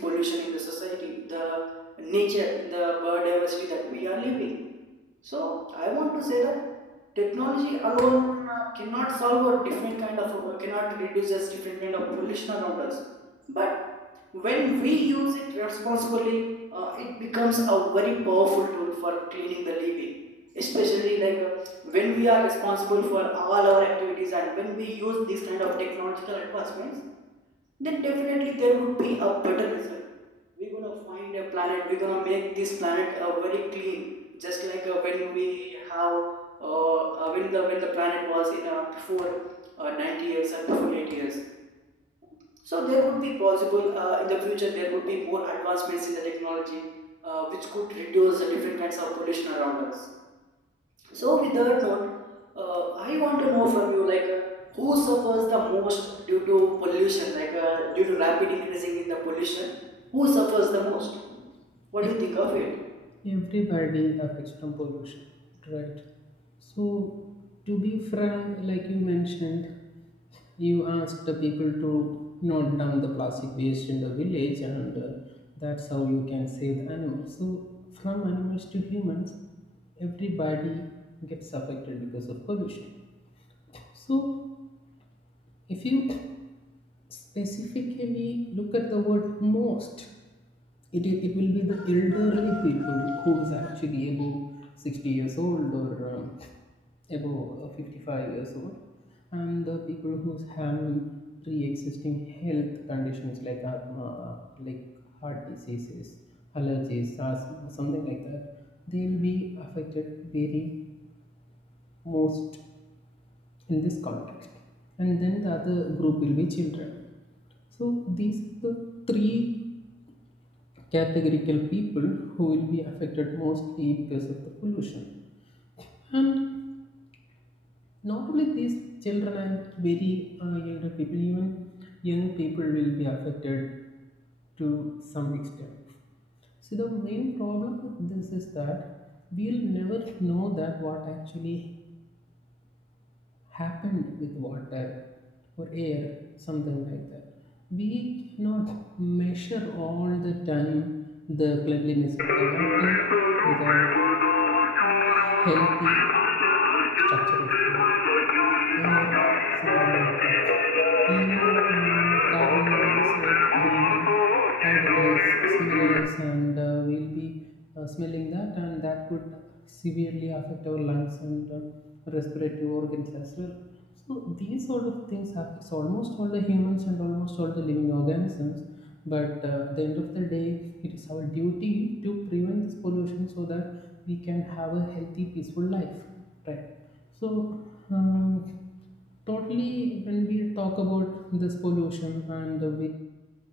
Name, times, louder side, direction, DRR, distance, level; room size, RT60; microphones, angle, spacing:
voice 1, 0.0-1.6 2.0-4.5 5.2-6.5 7.2-13.0 13.5-13.7 14.3-16.4 16.7-20.1 20.5-21.5 21.8-26.9 27.8-30.0 30.6-34.0 34.3-36.2 36.6-39.3 39.8-41.4 42.7-46.8 47.2-50.0 51.1-52.0 52.5-54.4 54.7-56.0 56.3-59.7 60.1-61.4 61.9-62.7, equal, 45° right, -4 dB, 2.7 m, -26 dB
voice 2, 63.2-65.1 65.6-65.9 66.8-67.1 67.7-69.7 70.6-75.1 75.6-77.6 78.0-79.3 80.0-80.8 81.2-82.8 83.7-84.3 85.7-86.2 87.1-90.1 90.9-94.4 94.8-96.5 97.1-97.7 98.1-98.7 99.3-101.1 101.4-104.8 105.2-106.1 106.5-108.4 108.9-110.7 112.0-112.4 113.7-114.4 115.0-116.9 117.8-118.8 119.1-119.5 120.9-125.1 125.8-126.4 128.0-128.7 129.0-131.6 132.0-133.7 134.6-135.8 136.7-138.8 139.3-141.6 143.5-144.9 145.6-146.1 146.5-147.2 147.7-150.9 151.3-153.1 153.4-153.9 155.1-156.0 157.1-157.8 158.8-159.2 159.6-160.5 161.1-164.1 164.6-165.2 165.6-167.3 167.8-169.3 169.8-171.7 172.1-173.5 174.1-178.6 179.0-183.6 184.0-185.9 186.4-186.6 187.2-187.6 187.9-188.5 189.3-192.9, left 1 dB, 30° left, 3 dB, 1.0 m, -29 dB
sound 1, 91.7-93.8, left 4 dB, 90° left, 0.8 m, -37 dB
Singing, 152.2-166.0, left 4 dB, 55° left, 0.8 m, -23 dB
14.0 x 9.1 x 3.0 m, 1.2 s
head